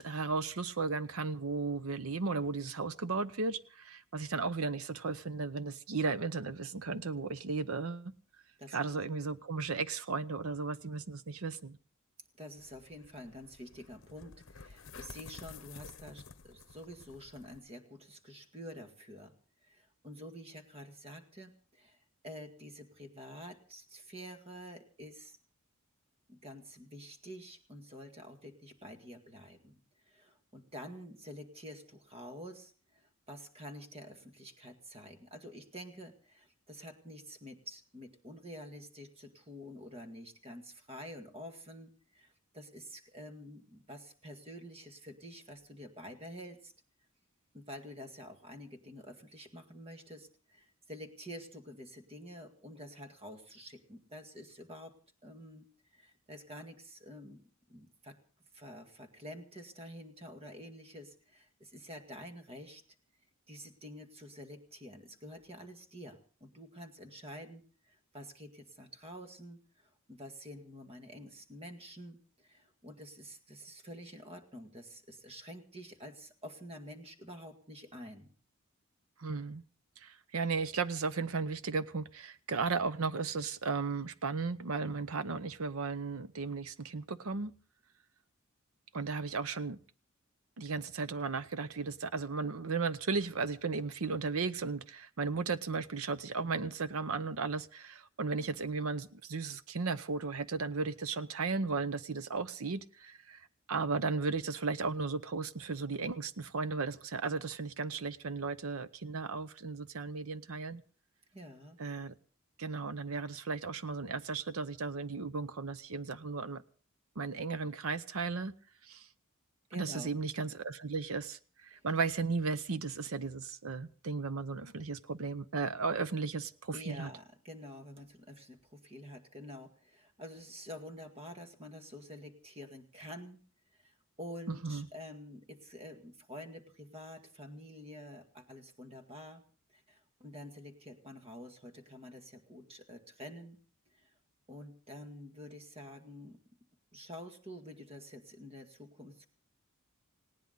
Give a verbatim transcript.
heraus schlussfolgern kann, wo wir leben oder wo dieses Haus gebaut wird. Was ich dann auch wieder nicht so toll finde, wenn das jeder im Internet wissen könnte, wo ich lebe. Das Grade so irgendwie so komische Ex-Freunde oder so was, die müssen das nicht wissen. Das ist auf jeden Fall 'n ganz wichtiger Punkt. Ich sehe schon, du hast da sowieso schon ein sehr gutes Gespür dafür. Und so wie ich ja grade sagte, äh, diese Privatsphäre ist ganz wichtig und sollte auch wirklich bei dir bleiben. Und dann selektierst du raus, was kann ich der Öffentlichkeit zeigen. Also, ich denke, das hat nichts mit mit unrealistisch zu tun oder nicht ganz frei und offen. Das ist, ähm, was Persönliches für dich, was du dir beibehältst. Und weil du das ja auch einige Dinge öffentlich machen möchtest, selektierst du gewisse Dinge, um das halt rauszuschicken. Das ist überhaupt ähm, da ist gar nix, ähm, ver ver Verklemmtes dahinter oder Ähnliches. Es ist ja dein Recht, diese Dinge zu selektieren. Es gehört ja alles dir und du kannst entscheiden, was geht jetzt nach draußen und was sehen nur meine engsten Menschen. Und das ist das ist völlig in Ordnung. Das es es schränkt dich als offener Mensch überhaupt nicht ein. Mhm. Ja, ne, ich glaube, das ist auf jeden Fall 'n wichtiger Punkt. Gerade auch noch ist es, ähm, spannend, weil mein Partner und ich, wir wollen demnächst 'n Kind bekommen. Und da habe ich auch schon die ganze Zeit drüber nachgedacht, wie das da also, man will man natürlich also, ich bin eben viel unterwegs und meine Mutter zum Beispiel, die schaut sich auch mein Instagram an und alles. Und wenn ich jetzt irgendwie mal 'n s süßes Kinderfoto hätte, dann würde ich das schon teilen wollen, dass sie das auch sieht. Aber dann würde ich das vielleicht auch nur so posten für so die engsten Freunde, weil das muss ja also, das finde ich ganz schlecht, wenn Leute Kinder auf den sozialen Medien teilen. Ja. Äh, genau, und dann wäre das vielleicht auch schon mal so 'n erster Schritt, dass ich da so in die Übung komme, dass ich eben Sachen nur an mei meinen engeren Kreis teile und dass das eben Genau. nicht ganz öffentlich ist. Man weiß ja nie, wer's sieht. Das ist ja dieses, äh, Ding, wenn man so 'n öffentliches Problem äh, öffentliches Profil hat. Ja, genau, wenn man so 'n öffentliches Profil hat, genau. Also, das ist ja wunderbar, dass man das so selektieren kann. Und, Mhm. ähm, jetzt, ähm, Freunde, privat, Familie, alles wunderbar. Und dann selektiert man raus. Heute kann man das ja gut, äh, trennen. Und dann würde ich sagen, schaust du, wie du das jetzt in der Zukunft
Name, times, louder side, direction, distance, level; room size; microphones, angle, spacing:
voice 1, 0.0-8.1 8.7-11.8 79.2-79.6 80.0-87.5 88.9-89.8 90.6-110.8 111.8-112.1 112.6-116.6 117.2-118.5 118.8-119.1 119.7-127.1 134.5-134.9, right 4 dB, 85° right, 0.8 m, -35 dB
voice 2, 12.4-19.3 19.6-22.0 22.2-25.4 26.3-29.8 30.1-46.7 47.5-54.9 55.2-57.4 57.7-58.2 58.5-62.8 63.5-78.3 111.3-111.8 119.7-120.1 121.7-121.9 126.7-133.4 133.8-139.4 139.7-143.6 143.9-144.1 144.5-146.4 146.9-149.3, equal, 30° right, 1.9 m, -49 dB
Ponys - galoppierend, 12.6-17.6, left 4 dB, 60° left, 0.9 m, -52 dB
19.0 x 18.0 x 4.0 m
head